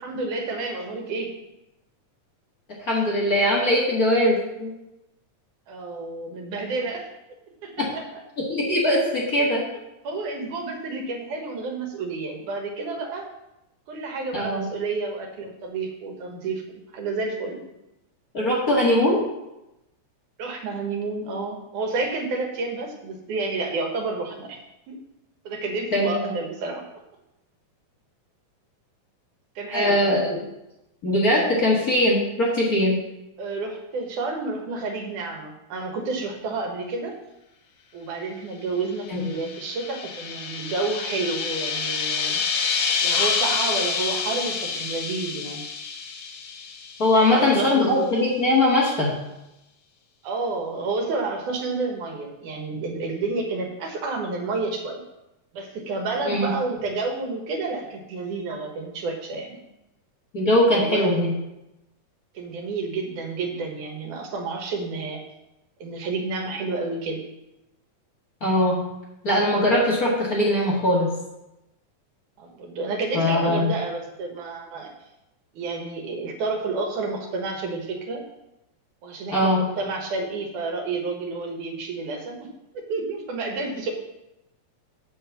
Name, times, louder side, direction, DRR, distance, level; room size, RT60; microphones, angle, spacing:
voice 1, 0.0-1.3 5.7-7.1 7.6-8.2 10.0-13.3 13.9-16.6 16.9-17.6 20.4-24.6 24.9-25.0 25.4-26.8 29.6-30.0 33.4-37.2 37.9-42.4 43.0-45.6 47.1-48.1 50.2-55.0 55.5-59.6 60.7-61.2 62.3-65.2 65.8-67.2 72.4-74.9 75.5-78.2 79.0-82.5 82.7-83.9, right 3 dB, 80° right, 3 dB, 2.9 m, -30 dB
voice 2, 2.9-4.7 8.5-9.6 14.3-14.7 18.3-19.2 25.9-26.3 29.7-30.4 31.0-32.9 39.1-39.3 47.0-49.1 56.3-56.5 60.3-61.3 68.4-68.8 69.2-71.1 73.1-73.7 79.3-79.7, left 1 dB, 35° left, -4 dB, 2.0 m, -21 dB
sound 1, 39.0-47.4, left 5 dB, 70° left, 1.0 m, -28 dB
8.3 x 5.5 x 7.1 m, 0.91 s
omnidirectional pair, 3.5 m